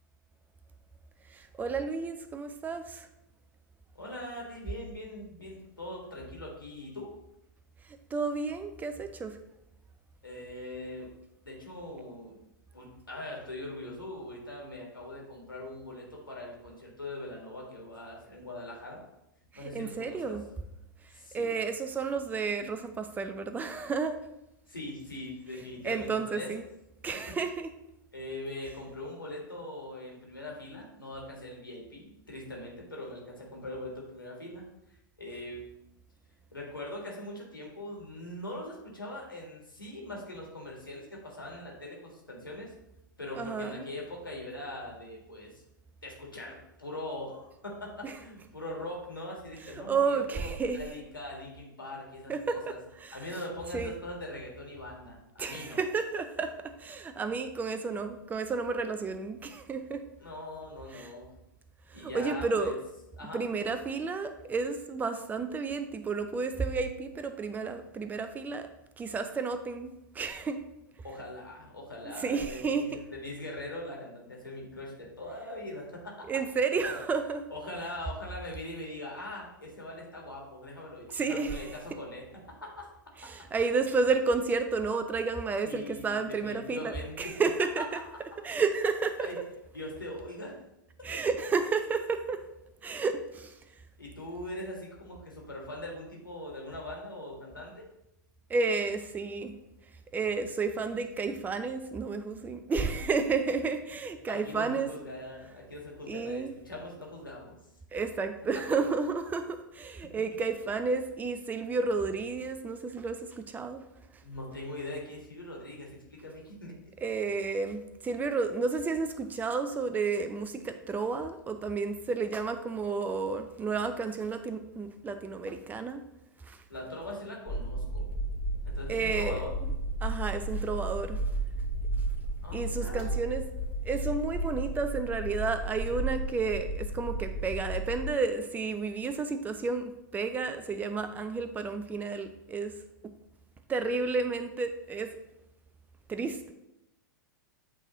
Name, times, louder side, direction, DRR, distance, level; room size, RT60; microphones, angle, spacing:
voice 1, 1.3-3.1 8.1-9.4 19.6-20.4 21.3-24.2 25.8-26.6 27.0-27.7 43.3-43.8 48.0-48.2 49.7-50.8 52.3-52.6 53.0-53.2 53.7-54.0 55.4-60.0 60.9-61.1 62.0-62.8 63.3-68.7 69.0-70.6 72.0-73.0 76.3-77.5 81.1-81.8 83.2-88.0 88.4-89.3 91.0-92.4 92.8-93.6 98.5-99.6 100.1-104.9 106.1-106.5 107.9-113.8 117.0-126.0 126.4-126.6 128.9-129.7 130.0-131.2 132.5-133.5 133.8-142.7 143.7-145.2 146.1-146.5, right 4 dB, 15° right, 8 dB, 0.6 m, -31 dB
voice 2, 4.0-7.1 10.2-11.1 11.4-12.4 12.7-19.0 19.5-20.4 21.1-21.5 24.7-26.5 28.1-34.6 35.2-35.6 36.5-42.7 43.2-45.6 46.0-52.8 53.1-55.9 60.2-61.3 61.9-62.8 63.2-63.4 71.0-76.3 76.8-76.9 77.5-82.2 82.8-82.9 85.6-87.4 87.8-88.0 89.2-89.4 89.7-90.6 94.0-97.9 104.3-107.6 114.2-116.7 126.7-128.1 128.7-129.5 132.4-133.1, left 1 dB, 85° left, -2 dB, 1.7 m, -41 dB
sound 1, 127.5-138.1, right 1 dB, 10° left, 2.6 m, -33 dB
8.3 x 3.6 x 4.0 m, 0.88 s
figure-of-eight pair, 100°, 11 cm